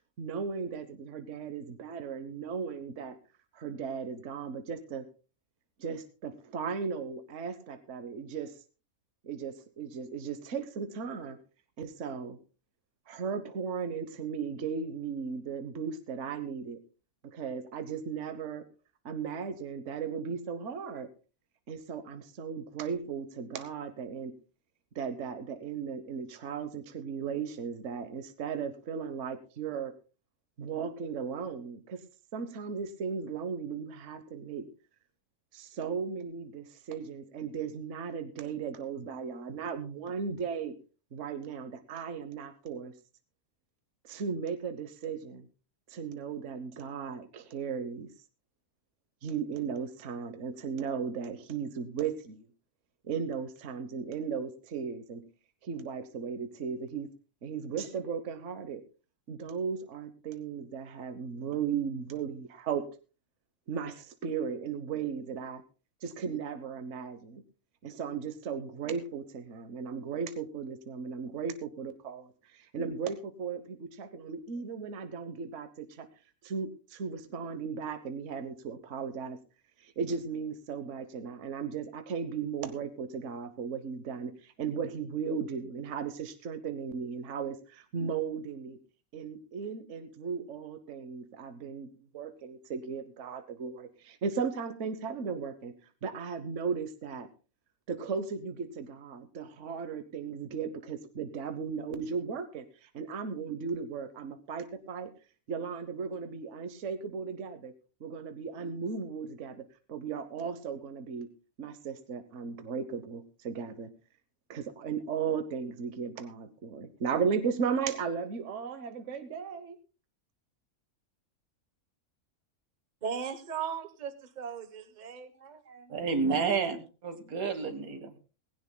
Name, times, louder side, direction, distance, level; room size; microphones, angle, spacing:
voice 1, 0.2-3.2 3.5-5.0 5.8-8.6 9.2-11.4 11.8-12.4 13.1-16.8 17.3-18.6 19.0-21.1 21.7-24.3 24.9-29.9 30.6-32.0 32.3-34.7 35.5-40.7 41.1-42.9 44.0-45.5 45.9-48.1 49.2-52.5 53.0-55.2 55.6-57.1 57.4-58.8 59.3-62.9 63.7-65.6 66.0-67.4 67.8-76.1 76.4-79.4 79.8-88.8 89.1-95.7 96.0-97.3 97.9-105.1 105.5-107.7 108.0-109.6 109.9-111.3 111.6-113.9 114.5-119.8, right 6 dB, 60° right, 1.3 m, -36 dB
voice 2, 123.0-125.9, right 7 dB, 35° right, 1.1 m, -38 dB
voice 3, 125.9-128.2, right 5 dB, 75° right, 1.8 m, -30 dB
19.0 x 16.5 x 2.2 m
omnidirectional pair, 1.5 m